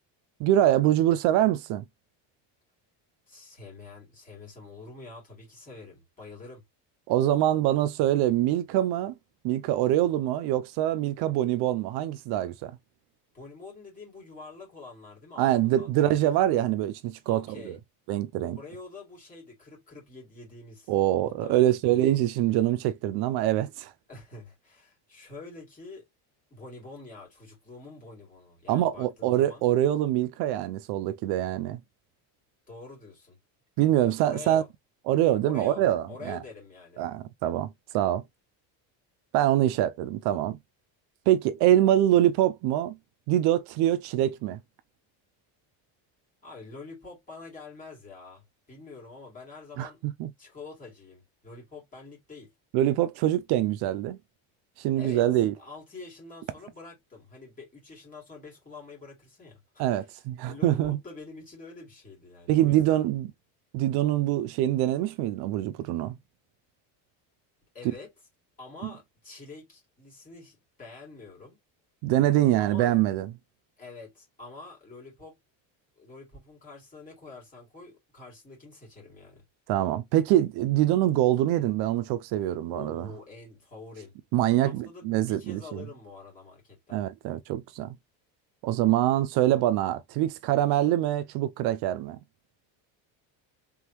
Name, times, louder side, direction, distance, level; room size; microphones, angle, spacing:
voice 1, 0.4-1.8 7.1-9.1 9.4-12.7 15.4-17.4 18.1-18.6 20.9-23.9 28.7-31.8 33.8-34.6 35.1-36.4 37.0-37.7 37.9-38.2 39.3-40.6 41.3-43.0 43.3-44.6 49.8-50.3 52.7-54.2 54.8-55.5 59.8-61.0 62.5-63.3 63.7-66.2 72.0-73.3 79.7-83.1 84.3-85.8 86.9-88.0 88.6-92.2, right 13 dB, 65° right, 0.5 m, -24 dB
voice 2, 3.3-6.6 13.3-16.3 17.2-17.8 18.5-20.9 21.2-21.8 24.1-26.0 26.5-29.7 32.7-33.4 34.2-34.7 35.4-37.0 46.4-50.0 50.4-52.5 55.0-55.2 55.6-60.2 60.5-63.1 67.7-68.1 68.6-71.6 72.6-73.0 73.8-75.4 76.0-79.4 82.7-84.1 84.6-87.0, left 3 dB, 20° left, 2.8 m, -46 dB
3.7 x 3.7 x 3.0 m
cardioid pair, 180°, 43 cm